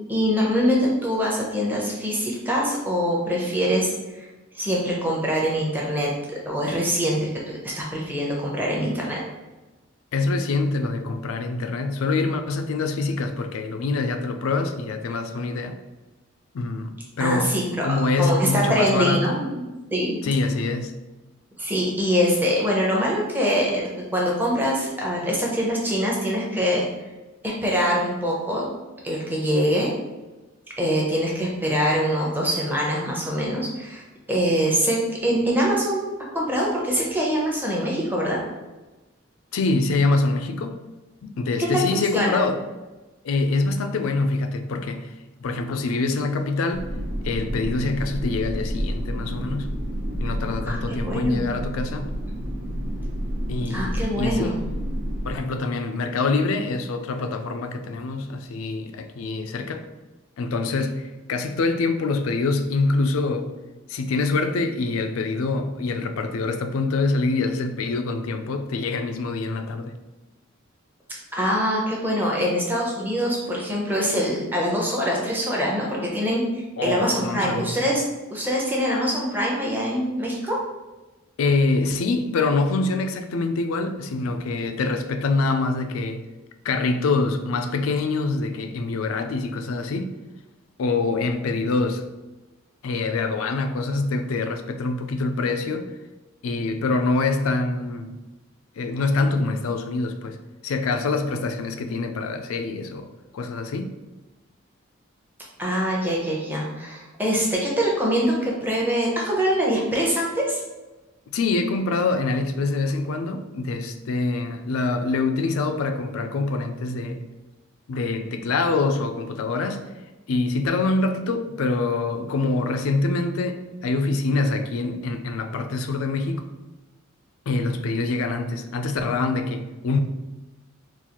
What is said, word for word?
¿Y normalmente tú vas a tiendas físicas o prefieres siempre comprar en internet o es reciente que tú estás prefiriendo comprar en internet? Es reciente lo de comprar en internet. Suelo ir más a tiendas físicas porque ahí lo miras, ya te lo pruebas y ya te das una idea. Mm, Ah, pero sí, pero como como es que está mucho más trending, ¿no? barato, Sí. sí, así es. Sí, y este, bueno, lo malo que cuando compras a estas tiendas chinas tienes que esperar un poco el que llegue, eh, tienes que esperar unos dos semanas más o menos. Eh, sé que en, en Amazon has comprado porque sé que hay Amazon en México, ¿verdad? Sí, sí hay Amazon México. De ¿Qué este tal sí, sí he funciona? comprado. Eh, es bastante bueno, fíjate, porque, por ejemplo, si vives en la capital, el pedido si acaso te llega al día siguiente, más o menos, y no tarda Ah, tanto qué tiempo en bueno. llegar a tu casa. Ah, qué Y, y bueno. sí, por ejemplo, también Mercado Libre es otra plataforma que tenemos así aquí cerca. Entonces, casi todo el tiempo los pedidos, incluso si tienes suerte y el pedido y el repartidor está a punto de salir y haces el pedido con tiempo, te llega el mismo día en la tarde. Ah, qué bueno. En Estados Unidos, por ejemplo, es el, a las dos horas, tres horas, ¿no? Porque tienen el Oh, Amazon no, no Prime. sabía. ¿Ustedes, ustedes tienen Amazon Prime allá en México? Eh, sí, pero no funciona exactamente igual, sino que te respetan nada más de que carritos más pequeños, de que envío gratis y cosas así, o en pedidos eh, de aduana, cosas te, te respetan un poquito el precio, y, pero no es tan, eh, no es tanto como en Estados Unidos, pues, si acaso las prestaciones que tiene para ver series o cosas así. Ah, ya, ya, ya. Este, yo te recomiendo que pruebe. ¿Has comprado en AliExpress antes? Sí, he comprado en AliExpress de vez en cuando. Desde la, lo he utilizado para comprar componentes de, de teclados o computadoras. Y sí tardan un ratito, pero como recientemente hay oficinas aquí en, en- en la parte sur de México, eh, los pedidos llegan antes. Antes tardaban de que un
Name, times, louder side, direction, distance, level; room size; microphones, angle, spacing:
voice 1, 0.1-4.3 4.5-6.1 6.5-9.2 17.2-20.2 21.6-26.9 27.6-28.7 29.0-29.9 30.8-34.0 34.3-35.0 35.2-36.0 36.3-38.4 41.7-42.4 50.7-51.4 53.7-54.6 71.3-76.4 76.8-78.0 78.3-80.6 105.6-110.6, equal, 10° right, 0.6 m, -24 dB
voice 2, 10.1-15.8 16.5-17.6 17.8-19.4 20.2-20.9 27.5-27.6 39.5-40.8 41.2-42.6 43.2-45.1 45.4-46.9 47.2-49.7 50.2-52.1 53.5-54.6 55.2-59.8 60.4-63.5 63.9-69.9 76.8-77.8 81.4-86.2 86.6-90.1 90.8-92.1 92.8-95.9 96.4-98.2 98.8-100.4 100.6-103.1 103.3-104.0 111.3-117.2 117.9-119.9 120.3-126.5 127.5-130.0, left 3 dB, 85° left, 0.4 m, -25 dB
sound 1, 46.7-55.4, equal, 60° right, 0.9 m, -29 dB
3.9 x 2.4 x 2.9 m
head